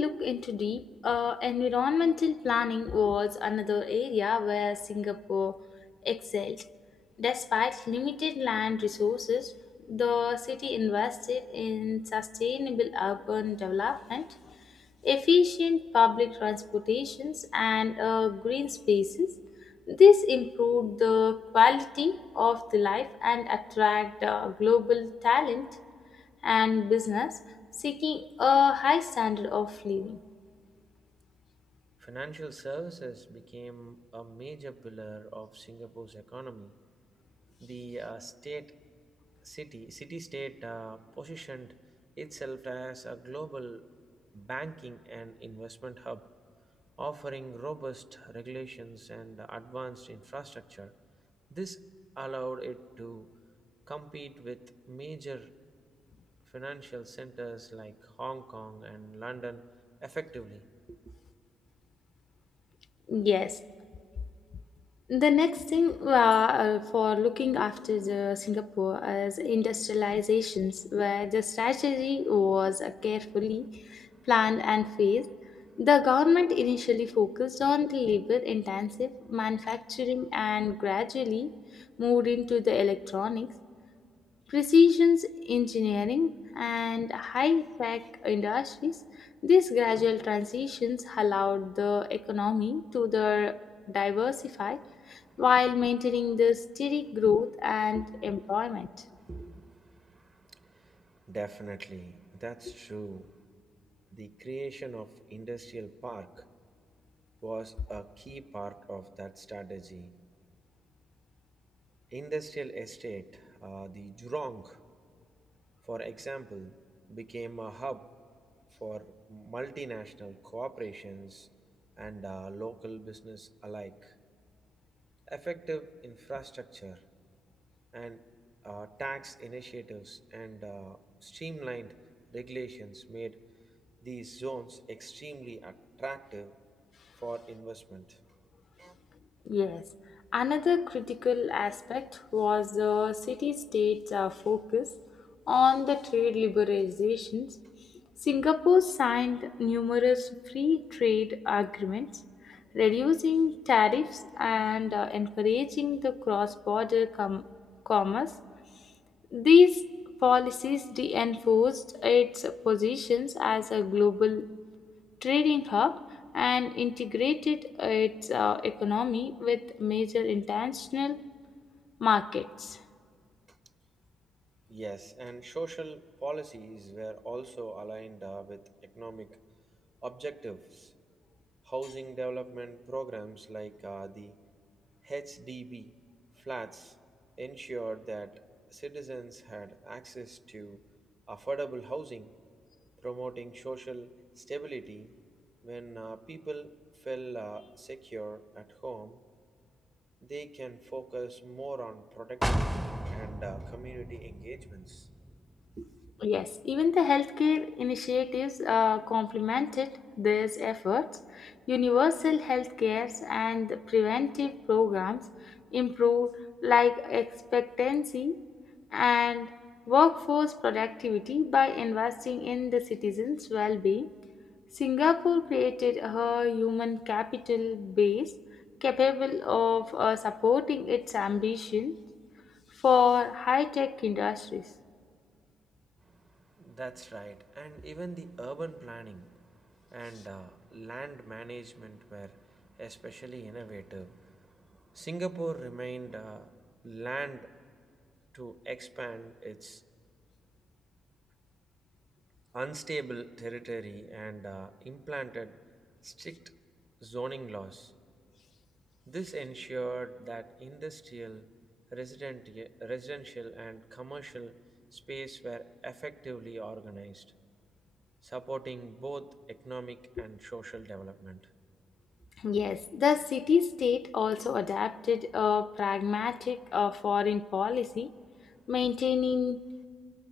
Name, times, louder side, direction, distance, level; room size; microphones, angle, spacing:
voice 1, 0.0-5.6 6.0-6.6 7.2-9.5 9.9-14.3 15.0-19.3 19.9-25.7 26.4-27.3 27.8-30.2 63.1-63.6 65.1-75.3 75.8-81.5 82.0-83.5 84.5-89.0 89.4-93.6 93.9-94.8 95.1-98.9 139.5-139.8 140.3-144.9 145.5-147.5 148.2-152.1 152.4-157.4 157.9-158.3 159.3-159.8 160.2-164.5 165.2-166.0 166.3-171.2 172.0-172.8 206.2-215.2 215.7-216.4 216.6-218.3 218.9-219.5 219.9-224.1 224.8-228.3 228.8-231.9 232.8-234.6 272.4-278.1 278.7-279.6, left 6 dB, 60° left, 0.4 m, -27 dB
voice 2, 32.0-36.7 37.6-38.7 39.4-41.7 42.2-43.8 44.3-46.2 47.0-50.9 51.5-51.8 52.2-53.3 53.9-55.5 56.5-59.6 60.0-60.6 60.9-61.1 74.0-74.3 75.7-75.8 79.6-79.8 86.8-87.3 94.8-95.4 97.9-98.1 99.2-103.3 104.1-106.4 107.4-110.1 112.1-114.8 115.8-116.8 117.1-118.1 118.7-121.5 122.0-124.2 125.3-127.0 127.9-128.2 128.6-131.9 132.3-133.4 134.0-136.5 137.2-138.2 138.8-139.0 174.7-179.4 180.0-180.9 181.6-184.4 185.0-185.9 186.4-186.9 187.4-188.4 188.7-190.8 191.3-192.3 193.0-194.1 194.4-195.2 195.6-199.2 200.2-205.1 205.8-205.9 236.0-247.5 248.3-249.8 252.5-255.6 256.0-256.4 257.0-257.9 259.1-261.5 261.9-264.5 264.9-267.2 268.2-271.4, right 3 dB, 35° right, 0.9 m, -41 dB
Construction slap, 202.4-206.2 206.5-206.6, equal, 10° right, 0.6 m, -35 dB
24.5 x 18.0 x 6.9 m
supercardioid pair, 60°, 0 cm